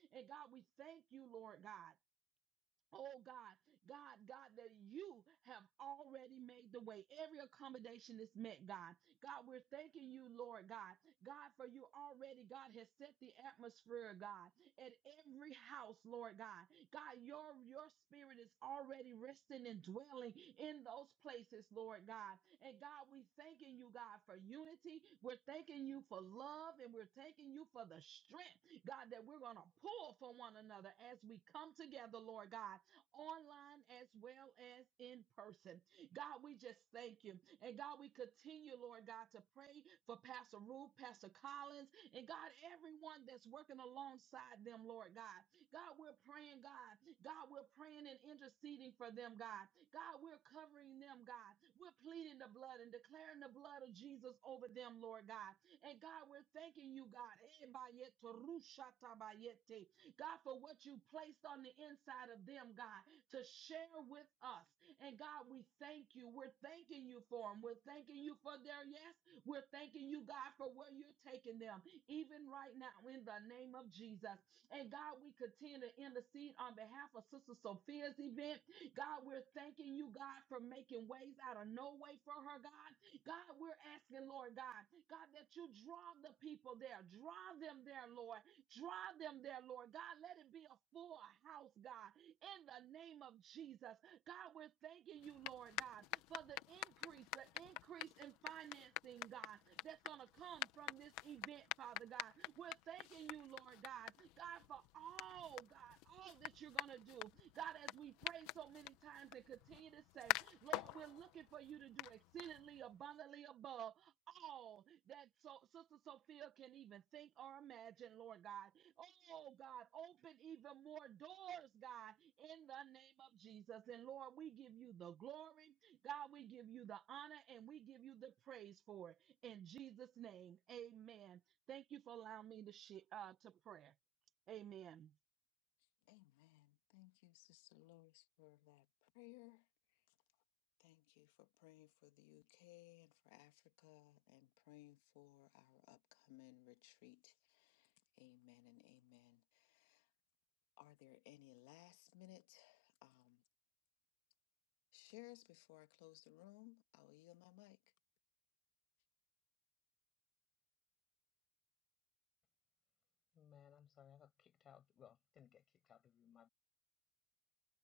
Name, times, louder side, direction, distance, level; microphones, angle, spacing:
voice 1, 0.0-2.0 2.9-131.4 131.7-133.9 134.5-135.1, right 10 dB, 40° right, 1.4 m, -53 dB
hockey ball dribble, 95.2-113.0, left 20 dB, 70° left, 1.4 m, -49 dB
voice 2, 136.1-139.6 140.8-150.1 150.8-153.4 154.9-157.8, left 21 dB, 85° left, 1.8 m, -63 dB
voice 3, 163.3-166.5, left 9 dB, 35° left, 6.5 m, -65 dB
supercardioid pair, 125°, 0 cm